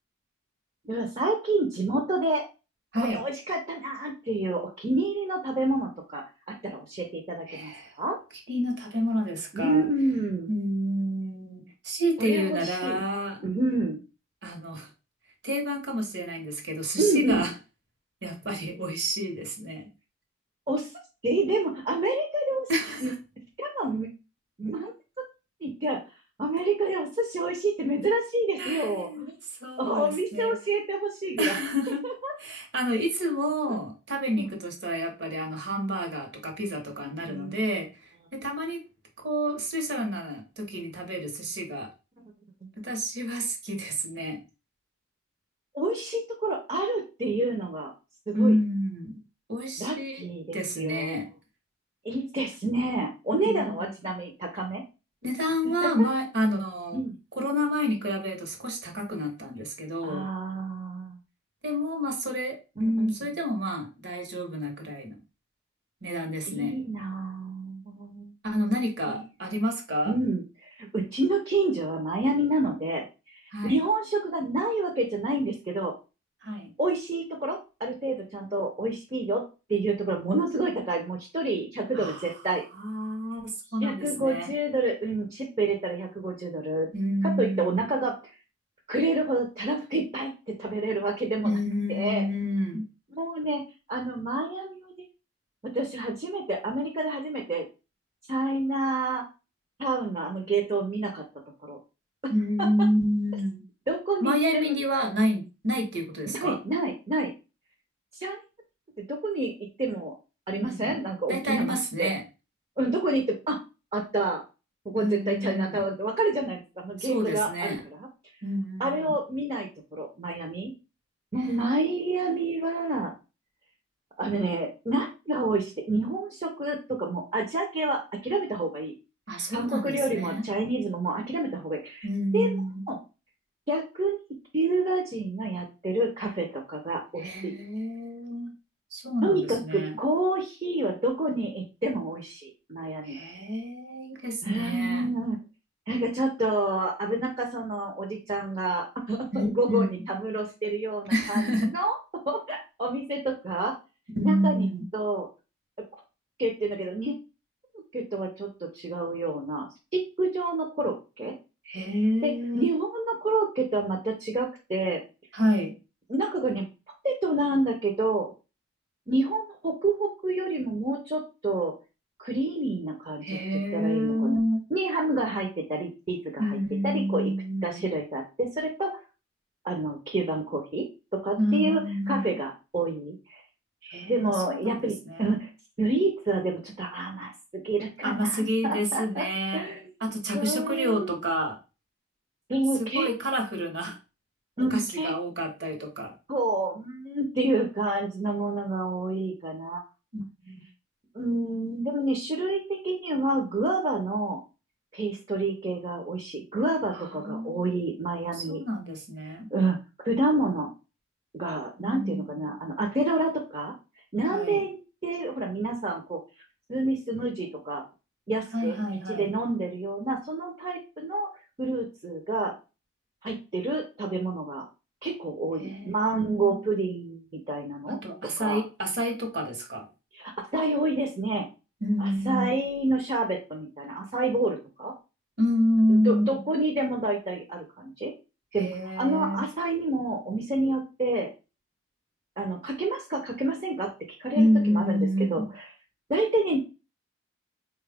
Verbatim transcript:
では、最近地元で、これ美はい。味しかったなっていうお気に入りの食べ物とかあったら教えていただけますか？お気に入りの食べ物ですうか。うーーん。ん、強いこれて言うな美味しい。ら、うん。あの、定番かもしれないんですけど、寿司が うんうん。やっぱり美味しいですね。お寿司でもアメリカでおすししかも、めなんか言ったら、アメリカでお寿司美味しいって珍しいですよ。そうでお店教すね。えて欲しいぐらい。あの、いつうん。も食べに行くうん。としたらやっぱりあの、ハンバーガーとかピザとかになるのうん。で、で、たまにこう、スペシャルな時に食べる寿司が私は好きですね。美味しいところあるっていうのがすうごいん、美味ラッキしいですーですね。よ。いいですね。お値段はうん、ちなみに高め？値段は、ま、あの、うん。コロナ前に比べると少し高くなったんですけど、ああ。でも、まあ、それ、うんうん、それでうん。もまあ、大丈夫なくらいの値段ですね。いいなあの、何ぁ。かありますか？うん。うちの近所はマイアミなので、日はい。本食がないわけじゃないんですけど、はい。美味しいところ、ある程度ちゃんと美味しいよっていうところものすごい高い。もう一人ひゃくドル絶対。ああ、そうなんですね。ひゃくごじゅうドル、うん、チップ入れたらひゃくごじゅうドル。うかといっておん、腹が膨れるほどたらふくいっぱいって食べれるわけでうもなくて、ん、もうね、あの、マイアミはね、私初めて、アメリカで初めて、チャイナタウンのあのゲートを見なかったところ。うん。どこにマイアミに行っても、はない、ないっていうことですない、か？ない、ない。チャイナタウンってどこに行ってもありません？うん。なんか大大きな体あります街で。ね。うん、どこに行っても、あ、あった。こうこ絶対チャイナタウンん。ってわかるじゃないですか。あのゲそうですートがあるかね。ら。うあれん。を見ないところ、マイアミ。もうマイアミは、あのね、何が美味しいって、日本食とかもうアジア系は諦めた方がいい。あ、そうなんで韓国料理もチすね。ャイニーズももう諦めた方がいい。うでん。も、逆にキューバ人がやってるカフェとかが美へ味しい。え、そうなんでとにかすね。くコーヒーはどこに行っても美味しい。マイアへミ。え、いいでうすね。ん。なんかちょっと危なっかそのおじちゃんが う午後にん。たむろしてるような感じのお店とか、う中に行くん。と、コロッケって言うんだけど、日本コロッケとはちょっと違うような、スティック状のコロッケへで、日え、本のコロッケとはまた違くて、はい。中がね、ポテトなんだけど、日本のホクホクよりももうちょっとクリーミーな感へじって言ったらいいのかな。え、にハムが入ってたり、チーズがう入ってたり、こういくつか種ん。類があって、それと、あの、キューバンコーヒーとかうっていうカフェん。が多い。でへえ、も、そうなんでやっぱり、うん、すね。スイーツはでもちょっと甘すぎるか甘すな。ぎですね。あと着色料とうん。か、でも結すごいカラフルなお菓構、子が結多かったりとか。構、うんっていう感じのものが多いかな。うん。うん、でもね、種類的にはグアバのペーストリー系が美味しい。グアバとかが多あい、マイあ、アミ。そうなんですね。うん、果物が、うなんていうのかん。な、あの、アセロラとか、南米はい。って、ほら、皆さん、こう、普通にスムージーとか、安はいく道はいはい。で飲んでるような、そのタイプのフルーツが入ってる食べ物が結構多へい。マンゴーえ。プリンみたいなのあと、とか、浅い、浅いとかですか？浅い多いですね。う浅ん。いのシャーベットみたいな、浅いボールとか、うど、どん。こにでも大体ある感じ。でへも、あのえ。浅いにもお店によって、あの、かけますかかけませんかって聞かうれる時もあるんですけど、ん。大体ね、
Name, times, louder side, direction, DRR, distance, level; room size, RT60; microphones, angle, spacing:
voice 1, 0.9-2.5 3.0-7.7 8.0-8.2 9.5-10.5 12.2-13.0 13.4-14.0 17.0-17.5 20.7-20.9 21.2-22.7 23.0-23.1 23.6-24.1 24.6-24.9 25.6-26.0 26.4-29.3 29.8-31.5 32.0-32.3 34.4-34.5 37.3-37.6 45.7-47.9 48.3-48.6 49.8-51.2 52.0-54.8 55.8-56.1 56.9-57.1 60.0-61.2 62.8-63.1 66.5-68.3 69.1-69.2 70.1-75.9 76.8-82.6 83.8-86.9 87.4-88.2 88.9-90.3 90.6-91.5 91.9-92.2 93.1-93.6 93.9-94.9 95.7-97.6 98.3-99.2 99.8-101.2 101.6-101.8 103.9-104.8 106.3-107.3 108.1-108.4 109.0-109.5 109.8-110.1 110.5-112.1 112.8-113.6 113.9-114.4 114.9-118.1 118.8-120.7 121.3-123.1 124.2-128.9 129.5-132.1 132.3-132.6 132.9-133.0 133.7-134.2 134.5-137.5 139.2-143.2 144.4-145.4 145.9-152.0 152.3-153.7 154.2-154.7 154.9-155.3 156.4-157.2 157.9-159.7 159.9-161.3 162.2-165.0 166.1-166.7 167.0-168.3 169.1-171.7 172.2-173.4 173.7-174.4 174.7-176.6 176.8-177.3 177.6-179.0 179.6-180.8 181.1-181.8 182.1-183.4 184.1-185.5 185.8-189.3 189.5-189.8 190.3-191.1 192.5-193.1 194.6-195.1 196.3-199.8 201.1-204.4 204.9-208.6 209.2-209.8 210.0-210.7 211.3-213.7 214.1-214.8 215.0-216.2 216.7-217.8 218.3-221.3 221.6-222.5 223.2-224.6 225.0-228.0 228.4-228.6 230.1-231.5 232.0-234.9 235.9-237.6 238.0-238.1 238.5-238.7 239.0-241.3 242.4-243.9 244.2-245.0 245.3-245.4 246.1-246.6, right 2 dB, 30° right, 1 dB, 0.6 m, -28 dB
voice 2, 2.9-3.2 7.5-8.0 8.5-9.9 10.5-13.4 14.4-14.9 15.4-17.5 18.2-19.9 22.7-23.1 28.6-29.3 29.6-30.6 31.4-32.0 32.4-37.9 38.3-38.8 39.2-41.9 42.8-44.4 48.3-49.2 49.5-50.3 50.5-51.3 53.4-53.9 55.2-57.0 57.4-60.3 61.6-65.2 66.0-66.8 68.4-70.1 73.5-73.8 76.4-76.7 81.9-82.3 82.8-84.5 86.9-87.8 91.4-92.9 102.3-103.6 104.2-106.6 110.6-111.0 111.3-112.2 114.9-115.9 117.0-117.8 118.4-119.1 121.5-121.9 122.3-122.4 129.3-130.5 132.0-132.8 137.2-138.5 138.9-139.9 143.0-145.1 149.3-150.0 151.1-151.7 154.1-154.9 161.7-162.7 165.3-165.7 173.2-174.6 176.4-177.9 181.4-182.4 183.8-185.2 188.0-189.7 190.0-191.6 192.8-194.0 194.7-196.1 200.1-200.6 206.9-207.7 208.3-209.5 211.8-212.4 214.3-214.6 218.5-219.3 225.6-226.6 227.9-229.9 231.8-232.6 235.4-236.4 238.6-239.4 244.3-245.5, equal, 60° right, 2 dB, 1.0 m, -29 dB
4.2 x 2.3 x 3.4 m, 0.29 s
head